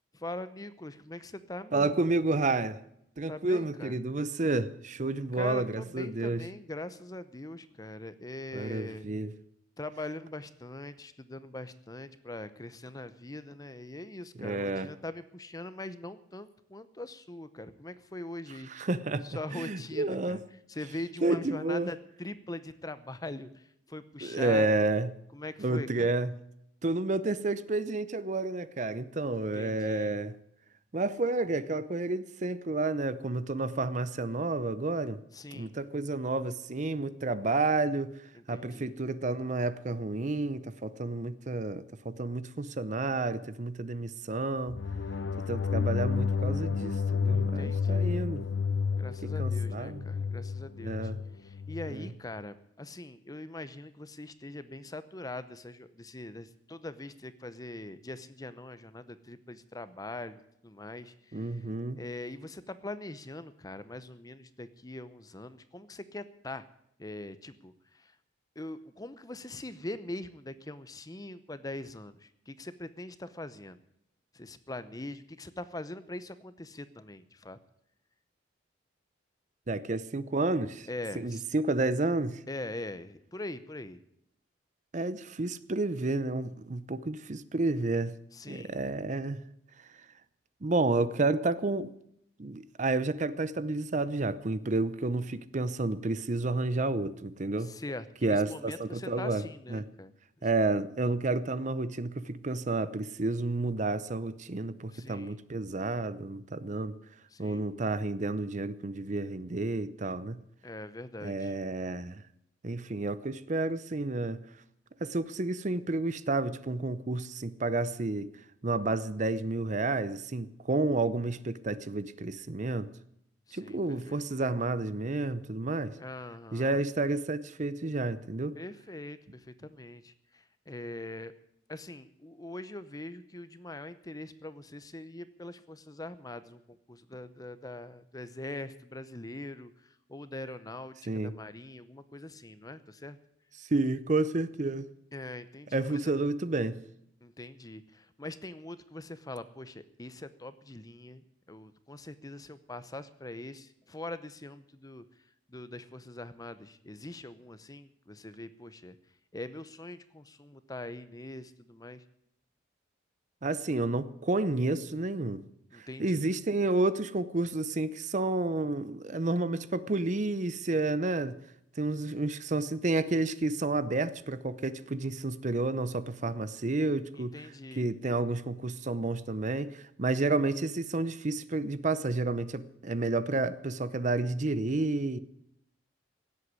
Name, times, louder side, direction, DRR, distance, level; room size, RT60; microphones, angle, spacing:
voice 1, 0.1-2.1 3.3-4.0 5.3-9.1 9.8-18.9 19.2-20.4 20.7-24.7 25.3-26.1 29.3-30.2 35.3-35.8 38.3-38.9 47.3-48.3 49.0-61.7 61.9-66.6 67.0-68.2 68.6-73.8 74.3-77.6 80.9-81.4 82.5-84.0 88.3-88.8 97.6-100.1 100.4-100.5 104.9-105.4 107.3-107.6 110.6-111.5 123.5-124.2 126.0-126.8 128.6-131.3 131.7-143.2 145.1-146.1 147.2-155.0 155.5-159.0 159.3-162.0 165.7-166.3 177.1-177.9, left 2 dB, 20° left, 14 dB, 0.8 m, -42 dB
voice 2, 1.7-2.8 3.2-6.4 8.5-9.3 14.4-14.9 18.7-20.4 21.2-21.9 24.2-25.1 25.6-26.3 26.8-30.4 30.9-35.2 35.5-44.8 45.4-48.5 49.2-50.0 50.8-51.2 51.9-52.1 61.3-62.0 79.7-80.9 81.1-82.4 84.9-88.2 88.5-89.4 90.6-91.9 92.4-97.7 98.2-99.4 99.7-99.8 100.4-107.0 107.4-110.4 111.2-112.2 112.6-114.4 115.0-118.3 118.6-122.9 123.5-126.0 126.5-128.6 141.1-141.3 143.6-144.9 145.7-146.8 163.4-165.4 165.7-171.4 171.8-177.4 177.8-185.2, right 2 dB, 40° right, 15 dB, 0.7 m, -30 dB
sound 1, 44.7-52.0, left 5 dB, 70° left, 0.5 m, -30 dB
17.0 x 8.2 x 9.6 m, 0.74 s
head